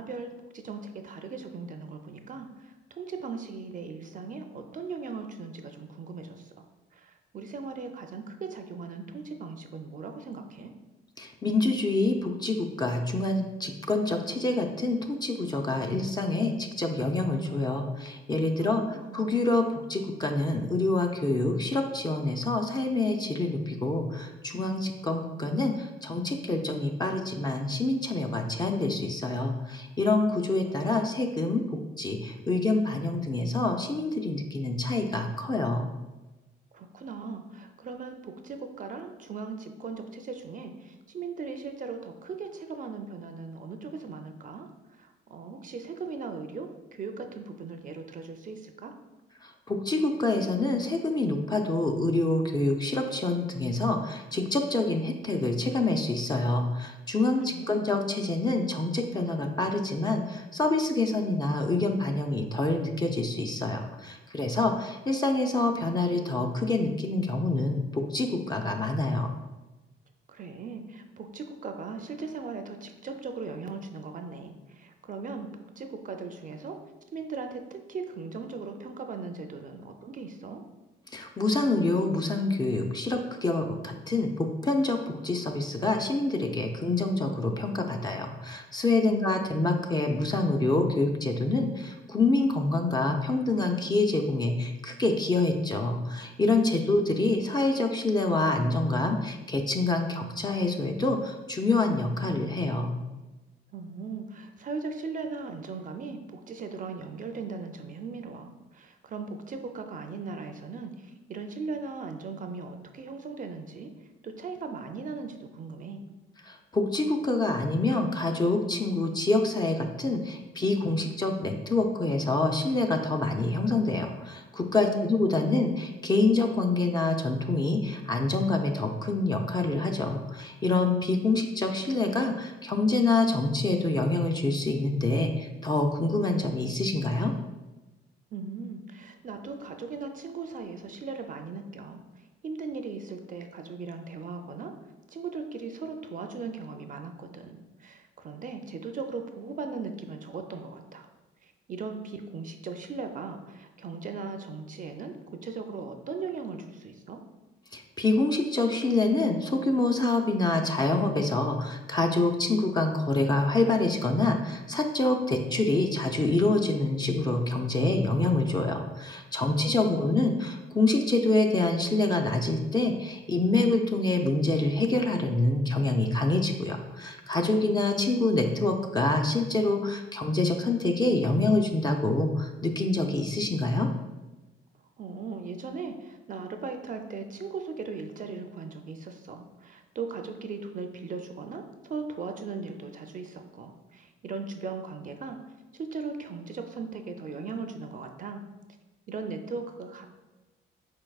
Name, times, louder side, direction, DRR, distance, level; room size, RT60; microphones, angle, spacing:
voice 1, 0.0-6.7 6.9-10.7 18.6-19.3 36.7-44.7 45.0-48.9 57.5-57.9 70.3-76.8 77.1-80.6 89.1-89.4 103.7-113.9 114.2-116.0 124.9-125.7 138.3-142.0 142.4-144.7 145.1-151.1 151.4-155.1 155.4-157.2 169.6-170.2 185.0-195.4 195.8-198.4 199.1-200.1, right 4 dB, 40° right, 6 dB, 0.5 m, -38 dB
voice 2, 11.2-18.8 19.1-35.9 49.4-69.3 81.1-102.9 116.5-137.3 157.7-183.9, left 2 dB, 20° left, 4 dB, 0.4 m, -26 dB
4.5 x 4.5 x 2.3 m, 1.1 s
cardioid pair, 90°, 20 cm